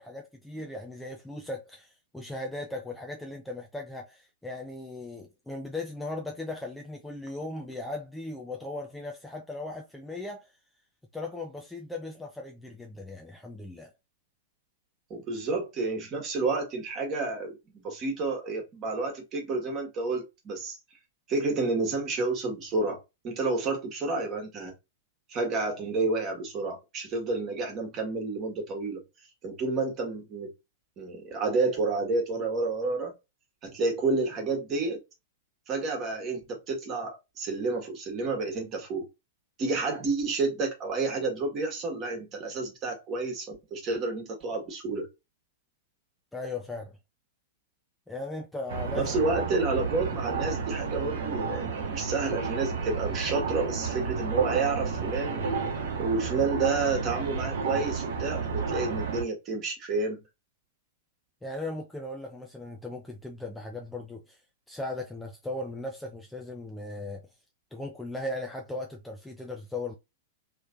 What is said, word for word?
حاجات كتير يعني زي فلوسك وشهاداتك والحاجات اللي انت محتاجها. يعني من بداية النهاردة كده خلتني كل يوم بيعدي وبطور في نفسي حتى لو واحد في المية. التراكم البسيط ده بيصنع فرق كبير جدا يعني الحمد لله. وبالظبط يعني في نفس الوقت الحاجة بسيطة هي مع الوقت بتكبر زي ما انت قلت، بس فكرة ان الانسان مش هيوصل بسرعة. انت لو وصلت بسرعة يبقى انت فجأة هتقوم جاي واقع بسرعة، مش هتفضل النجاح ده مكمل لمدة طويلة. يعني طول ما انت م- م- عادات ورا عادات ورا ورا ورا ورا هتلاقي كل الحاجات ديت فجأة بقى انت بتطلع سلمة فوق سلمة، بقيت انت فوق. تيجي حد يجي يشدك او اي حاجة دروب يحصل، لا انت الاساس بتاعك كويس، فانت مش تقدر ان انت تقع بسهولة. ايوه فعلا. يعني انت في نفس لازم. الوقت العلاقات مع الناس دي حاجة برضه يعني مش سهلة. في ناس بتبقى مش شاطرة، بس فكرة إن هو هيعرف فلان وفلان ده تعامله معاه كويس وبتاع، بتلاقي إن الدنيا بتمشي، فاهم؟ يعني انا ممكن اقول لك مثلا انت ممكن تبدا بحاجات برضو تساعدك انك تطور من نفسك. مش لازم آه، تكون كلها يعني، حتى وقت الترفيه تقدر تطور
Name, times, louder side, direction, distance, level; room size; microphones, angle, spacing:
voice 1, 0.0-10.5 11.1-13.9 46.3-47.0 48.1-49.2 61.4-64.4 64.7-67.3 67.7-70.0, left 2 dB, 5° left, 0.5 m, -38 dB
voice 2, 15.1-20.8 21.3-24.7 25.3-29.0 29.4-30.5 31.0-33.1 33.6-35.0 35.7-39.0 39.6-45.1 49.0-55.5 56.0-60.2, right 3 dB, 30° right, 1.5 m, -30 dB
sound 1, 48.7-59.2, right 5 dB, 60° right, 1.0 m, -31 dB
3.2 x 3.1 x 2.5 m
figure-of-eight pair, 100°, 0 cm